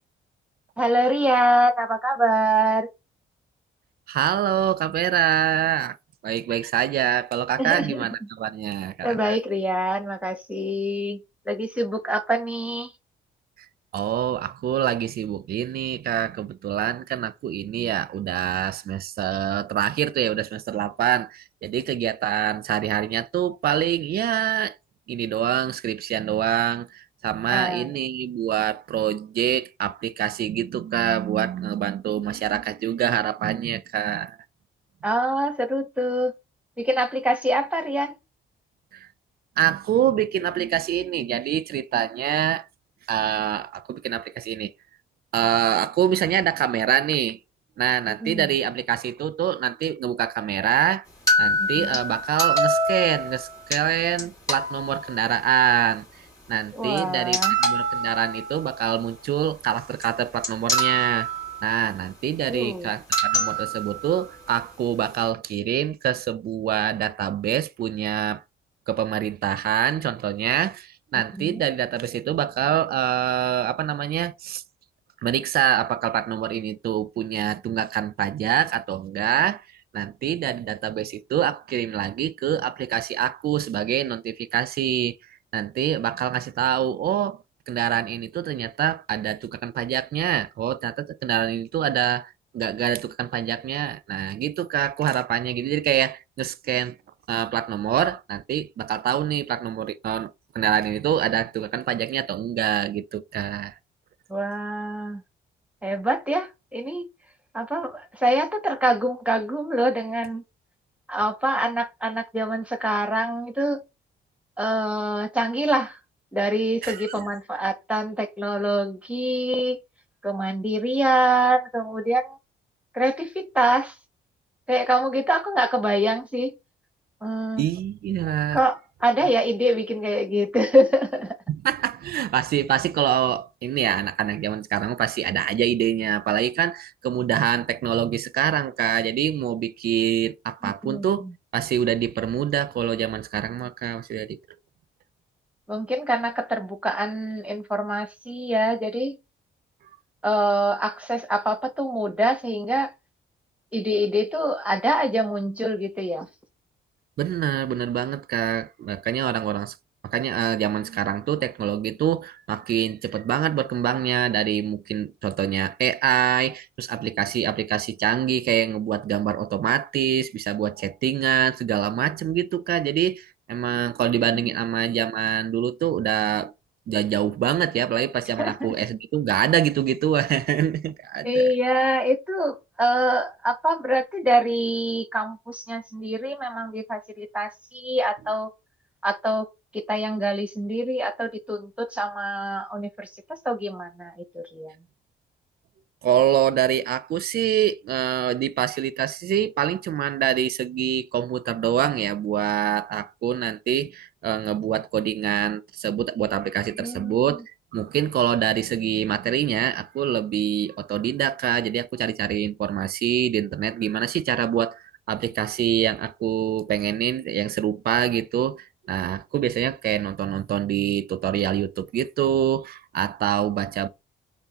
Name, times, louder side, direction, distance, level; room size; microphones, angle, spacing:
voice 1, 0.8-2.9 7.6-8.1 9.0-11.2 11.5-12.9 27.5-27.9 35.0-36.3 36.8-38.1 48.1-48.5 51.6-52.0 56.7-57.6 62.5-62.9 71.4-71.6 104.3-105.2 105.8-107.1 107.5-110.4 111.1-113.8 114.6-116.0 116.3-119.8 120.2-122.4 122.9-123.9 124.7-126.5 127.2-127.7 128.5-131.4 140.6-141.3 145.7-149.2 150.2-152.9 153.7-156.3 178.4-178.7 181.2-188.5 189.0-189.5 189.7-193.1 193.4-194.7 206.8-207.4, right 1 dB, 5° right, 0.7 m, -24 dB
voice 2, 4.1-6.0 6.2-9.4 13.9-24.7 25.1-34.4 39.6-42.6 43.1-44.7 45.3-47.4 47.8-51.1 51.4-56.1 56.5-61.3 61.6-68.4 68.9-74.6 75.2-79.6 79.9-85.2 85.5-87.4 87.7-97.0 97.3-103.7 116.8-117.0 127.6-128.6 131.5-141.2 141.5-144.4 157.2-159.7 160.0-176.5 176.9-181.5 196.0-207.4 207.7-214.8 215.1-223.9, right 11 dB, 50° right, 0.4 m, -25 dB
sound 1, 51.3-53.8 54.2-54.3 54.5-55.6 57.0-57.1 57.3-58.8 60.0-60.1 60.4-61.8 63.1-64.2, right 2 dB, 15° left, 2.1 m, -24 dB
5.5 x 2.2 x 2.9 m
cardioid pair, 90°, 20 cm